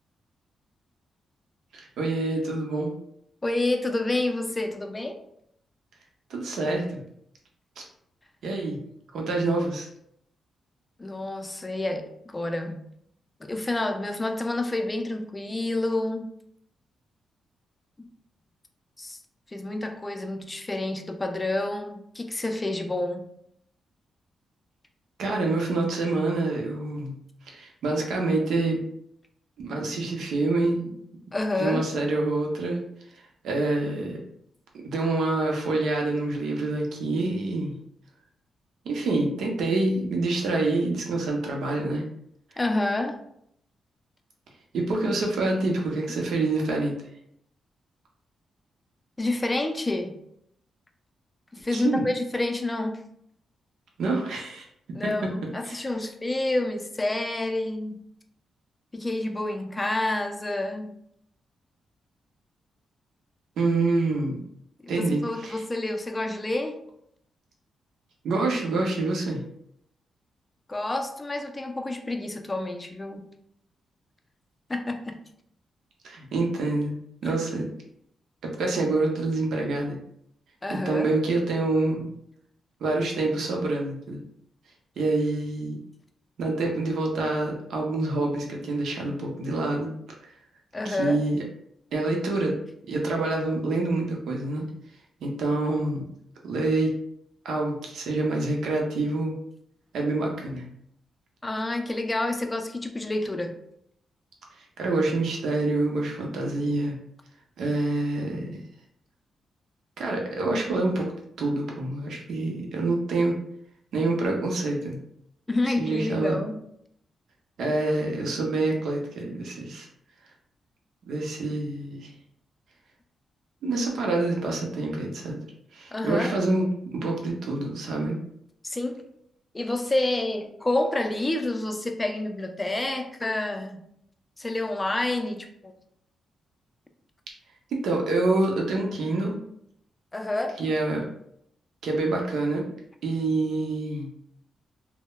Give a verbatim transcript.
Oiê, tudo bom? Oi, tudo bem? E você, tudo bem? Tudo certo. E aí? Contas novas? Nossa, e agora? O final, meu final de semana foi bem tranquilo, fiz muita coisa muito diferente do padrão. O que que você fez de bom? Cara, meu final de semana eu basicamente assisti filme, vi uma Aham. série ou outra, é, dei uma folheada nos livros aqui, e, enfim, tentei me distrair e descansar do trabalho, né? Aham. E por que você foi atípico? O que é que você fez de diferente? Diferente? Não fiz muita coisa Sim, diferente, não. não? Não. Assisti uns filmes, série, fiquei de boa em casa. Hum, E você entendi. falou que você leu. Você gosta de ler? Gosto, gosto de você. Gosto, mas eu tenho um pouco de preguiça atualmente, viu? Entendo. Nossa, é porque assim, agora eu tô desempregado. Então, Aham. meio que eu tenho vários tempos sobrando, entendeu? E aí, dá tempo de voltar a alguns hobbies que eu tinha deixado um pouco de lado, Aham. que é a leitura. E eu trabalhava lendo muita coisa, né? Então, ler algo que seja mais recreativo é bem bacana. Ah, que legal. E você gosta de que tipo de leitura? Cara, eu gosto de mistério, eu gosto de fantasia. é, Cara, eu acho que eu leio um pouco de tudo, pô. Eu acho que eu não tenho nenhum preconceito. Ai, Esse que dia eu estava. legal. É, eu sou bem eclético aí desses, desse, nessa parada de passatempo, etcétera. Eu gosto de Aham, fazer um, um pouco de tudo, sabe? sim. E você compra livros? Você pega em biblioteca? Você lê online? Tipo. Então, eu, eu tenho um Kindle, Aham. que é, que é bem bacana, e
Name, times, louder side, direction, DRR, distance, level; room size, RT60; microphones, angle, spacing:
voice 1, 1.7-2.9 6.3-7.0 7.8-7.9 8.4-8.8 9.1-9.9 25.2-27.2 27.5-28.8 29.6-30.9 31.6-32.8 33.1-34.2 34.8-37.8 38.8-42.1 44.7-46.9 51.7-52.0 54.0-54.6 55.6-55.9 63.6-64.4 64.9-65.6 68.2-69.4 76.0-77.0 77.2-77.7 78.4-80.0 80.9-82.1 82.8-84.2 85.0-85.8 86.4-89.9 90.8-91.4 91.9-92.5 92.9-94.6 95.2-96.0 96.4-96.9 97.4-99.3 99.9-100.7 104.8-107.0 107.6-108.6 110.0-111.1 111.4-113.4 113.9-115.0 115.8-116.3 117.6-119.9 121.1-122.1 123.6-125.4 125.7-128.2 137.7-139.4 140.6-141.0 141.8-142.7 143.0-144.1, right 2 dB, 80° right, 0 dB, 0.6 m, -26 dB
voice 2, 3.4-5.2 11.0-12.8 13.4-16.3 18.0-18.1 19.0-19.2 19.5-23.3 31.3-31.9 42.6-43.2 45.0-45.1 49.2-50.2 51.5-53.0 54.9-58.0 58.9-60.9 64.8-66.8 70.7-73.3 74.7-75.2 77.2-77.4 80.6-81.1 90.7-91.2 101.4-103.6 115.5-116.6 125.9-126.3 128.6-129.0 129.5-133.8 134.4-135.7 140.1-140.6, left 2 dB, 20° left, 5 dB, 0.3 m, -28 dB
3.0 x 2.0 x 2.2 m, 0.72 s
cardioid pair, 85°, 0 cm